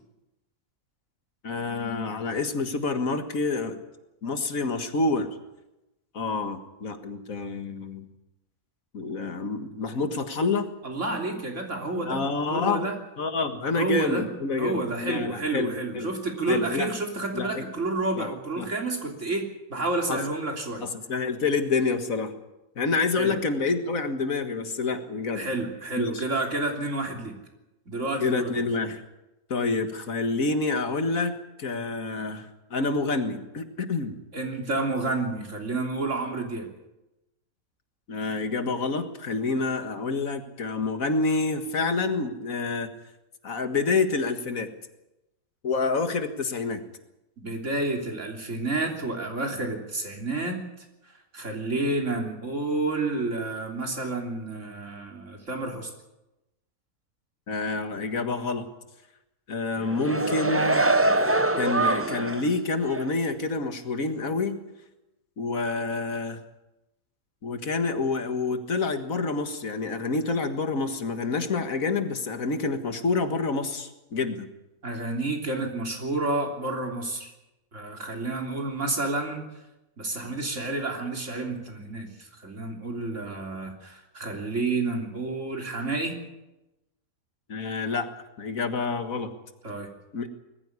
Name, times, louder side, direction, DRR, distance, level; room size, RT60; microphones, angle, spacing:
voice 1, 1.4-3.8 4.2-5.3 6.1-8.1 8.9-10.7 12.0-12.9 13.2-16.1 16.5-16.9 17.3-17.6 18.2-18.3 18.6-18.7 20.1-20.2 20.8-22.3 22.8-25.5 26.0-26.2 28.2-29.0 29.5-31.3 31.6-34.2 38.1-42.9 43.4-44.7 45.6-46.8 57.5-58.7 59.5-60.9 61.5-64.6 65.4-66.4 67.4-74.5 87.5-88.1 88.4-89.3 90.1-90.3, left 3 dB, 60° left, 8 dB, 2.1 m, -28 dB
voice 2, 10.8-12.2 12.5-13.0 13.7-14.3 14.6-20.8 23.2-23.4 25.3-27.3 27.9-28.5 34.3-36.7 47.4-50.6 51.3-55.9 74.8-77.3 77.7-79.5 80.0-82.1 82.4-86.2 89.6-89.9, right 2 dB, 50° right, 2 dB, 3.7 m, -30 dB
sound 1, 59.8-62.5 62.9-63.1, right 2 dB, 15° right, 0.5 m, -24 dB
21.0 x 15.0 x 9.7 m, 0.97 s
omnidirectional pair, 1.6 m